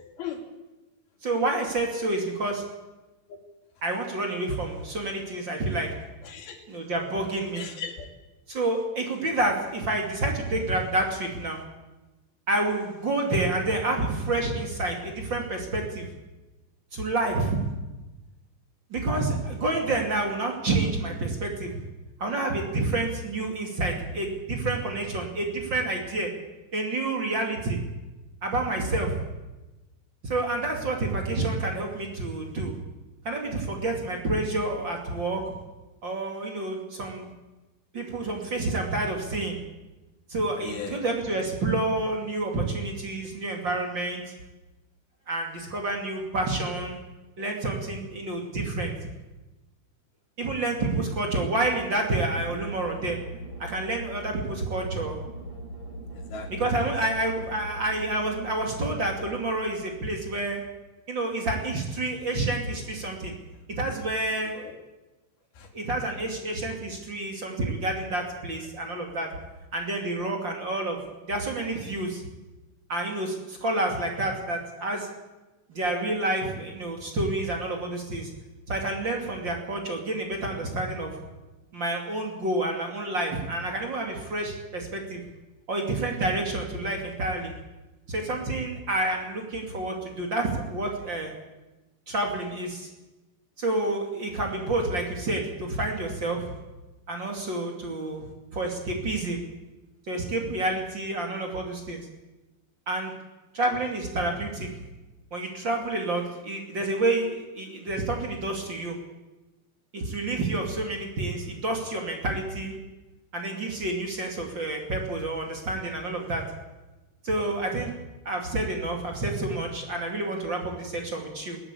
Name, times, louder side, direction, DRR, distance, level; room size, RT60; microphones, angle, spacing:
voice 1, 1.2-2.7 3.8-5.9 6.7-7.6 8.5-11.6 12.5-16.1 16.9-17.6 18.9-21.7 22.2-26.3 26.7-27.8 28.4-29.1 30.2-32.7 33.2-35.5 36.0-37.3 37.9-39.6 40.3-44.2 45.3-47.0 47.4-48.9 50.4-53.2 53.6-55.2 56.6-60.6 61.1-63.3 63.8-64.7 65.7-69.3 69.7-72.2 72.9-75.1 75.7-78.3 78.7-81.2 81.7-85.2 85.7-87.5 88.1-91.3 92.1-92.9 93.6-96.5 97.1-98.3 98.5-99.4 100.1-102.0 102.9-103.1 103.5-104.7 105.3-109.0 109.9-112.7 113.3-116.4 117.2-117.9 118.2-121.6, right 2 dB, 35° right, 2 dB, 2.8 m, -29 dB
voice 2, 6.2-6.6 7.6-8.1 40.6-41.0 56.1-56.9 59.0-59.1 61.3-61.4 64.4-64.7 65.5-65.7, left 7 dB, 85° left, 3 dB, 4.6 m, -38 dB
sound 1, 52.3-60.5, right 1 dB, 60° right, 8.4 m, -41 dB
20.5 x 17.0 x 8.5 m, 1.1 s
omnidirectional pair, 4.2 m